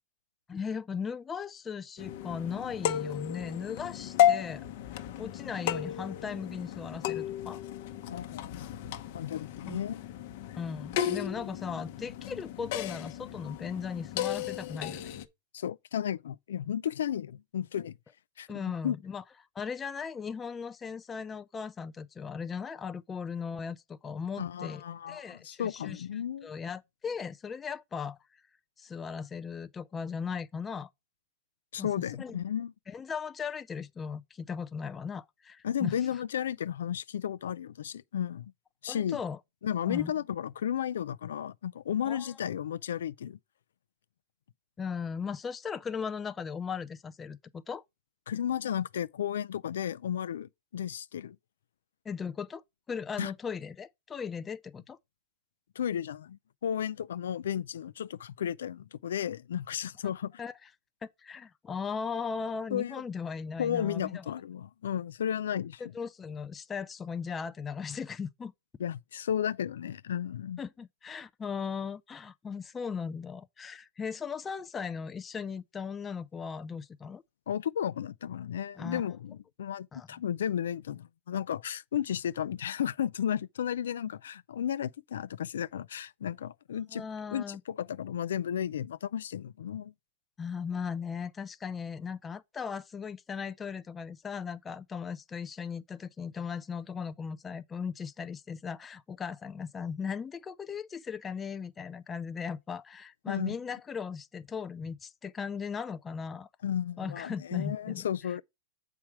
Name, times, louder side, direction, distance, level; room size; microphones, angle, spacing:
voice 1, 0.5-4.7 5.2-7.6 9.7-9.8 10.5-15.1 18.5-19.2 19.6-24.8 25.1-26.0 26.4-28.2 28.8-30.9 31.8-31.9 32.2-32.4 32.9-35.9 38.9-39.4 39.9-40.1 42.1-42.3 44.8-47.8 52.1-52.6 52.9-55.0 60.4-60.7 61.0-64.2 65.9-68.5 70.6-77.2 78.8-79.0 79.9-80.1 86.9-87.6 90.4-106.5 107.0-108.0, left 6 dB, 15° left, 0.4 m, -37 dB
sound 1, 2.0-15.3, left 11 dB, 50° left, 0.8 m, -33 dB
voice 2, 8.1-8.8 9.1-10.0 15.5-18.0 18.4-18.5 18.8-19.0 24.4-26.5 31.7-32.7 35.6-38.5 38.8-39.2 39.6-43.4 48.3-51.4 53.2-53.3 55.8-60.4 62.7-63.0 63.6-65.8 68.8-70.6 77.5-87.0 87.3-89.9 103.3-103.6 106.6-108.4, left 9 dB, 85° left, 0.4 m, -33 dB
7.3 x 4.4 x 4.7 m
supercardioid pair, 155°, 0 cm